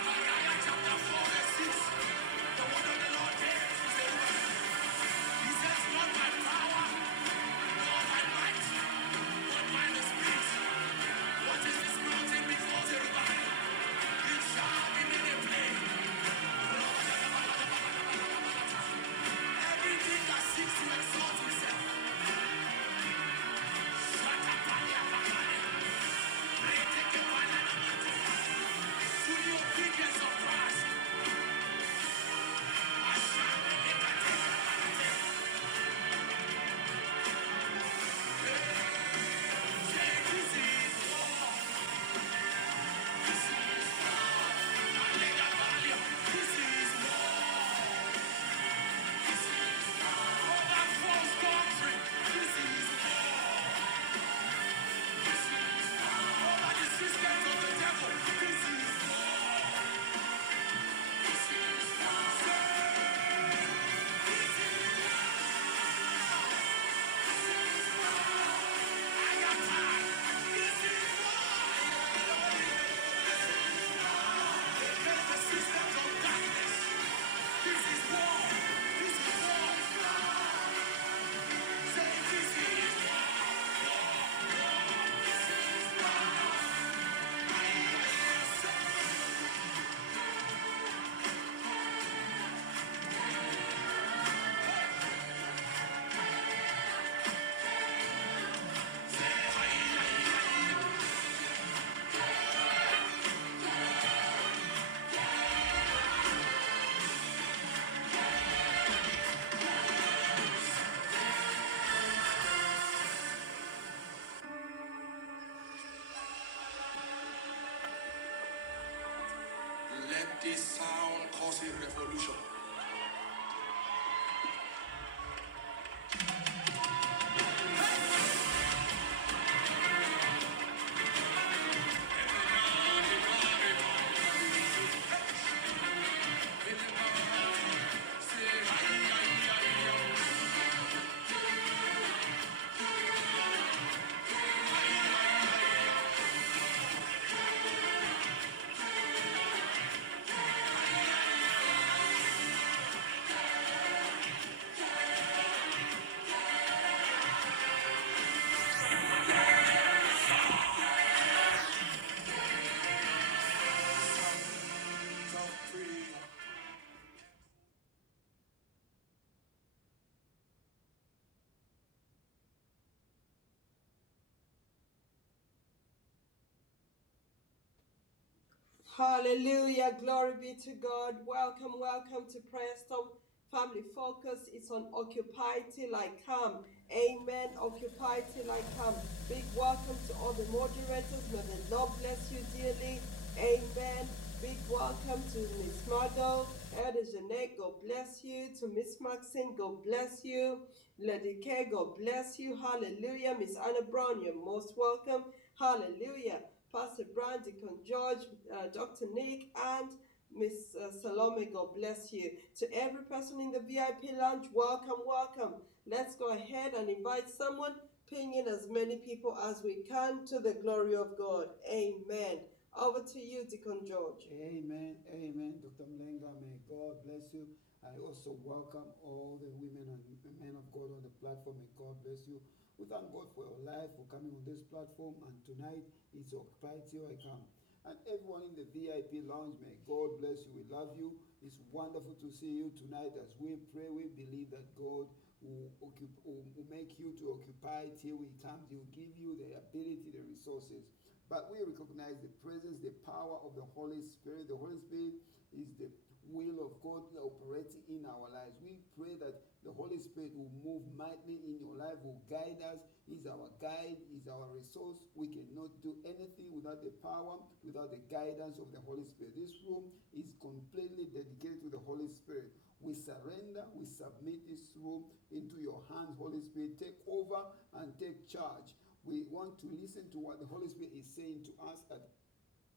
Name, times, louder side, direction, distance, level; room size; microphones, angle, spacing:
voice 1, 0.0-167.3, right 7 dB, 60° right, 1.7 m, -33 dB
voice 2, 178.9-183.1 183.5-186.6 186.9-189.0 189.3-193.0 193.3-194.1 194.4-200.6 201.0-205.2 205.6-206.4 206.7-209.9 210.3-215.5 215.9-217.7 218.1-222.4 222.7-224.2, equal, 30° left, 1.7 m, -37 dB
sound 1, 186.5-196.8, left 3 dB, 70° left, 0.9 m, -44 dB
voice 3, 224.2-227.5 227.8-235.8 236.1-255.9 256.2-259.4 259.6-282.1, left 1 dB, 45° left, 1.4 m, -47 dB
16.5 x 9.7 x 2.3 m
head